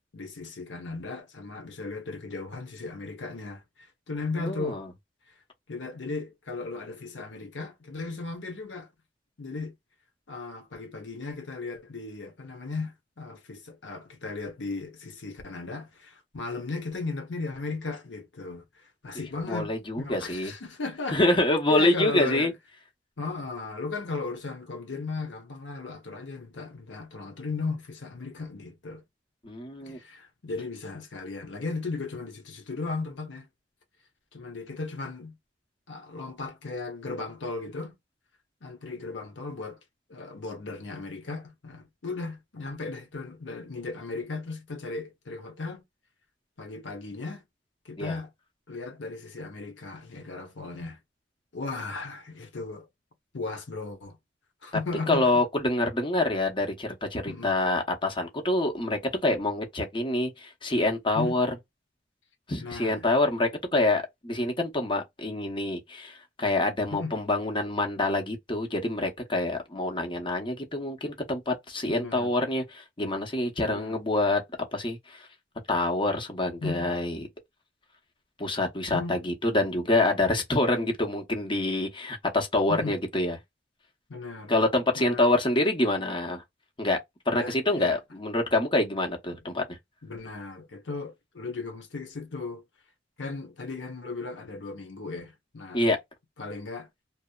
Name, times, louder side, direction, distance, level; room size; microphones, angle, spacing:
voice 1, 0.1-4.8 5.7-8.9 9.4-9.7 10.3-21.2 21.7-22.5 23.2-29.0 29.8-33.5 34.3-35.3 35.9-37.9 38.6-39.8 40.1-45.8 46.6-47.4 47.8-48.3 48.7-51.0 51.5-52.9 53.3-54.2 54.6-55.3 57.2-57.5 61.1-61.4 62.6-63.1 66.9-67.2 71.9-72.3 73.6-74.0 76.6-76.9 78.9-79.2 82.7-83.0 84.1-84.5 84.9-85.3 87.3-88.0 89.3-89.4 90.0-92.6 93.2-95.9 96.4-96.9, left 3 dB, 85° left, 0.9 m, -36 dB
voice 2, 4.4-4.9 19.5-20.5 21.1-22.5 29.4-30.0 48.0-48.1 55.1-61.5 62.5-74.4 74.7-75.3 75.7-77.3 78.4-83.4 84.5-86.4 86.8-87.0 87.3-89.8 95.7-96.0, left 2 dB, 30° left, 0.8 m, -26 dB
2.9 x 2.0 x 2.2 m
head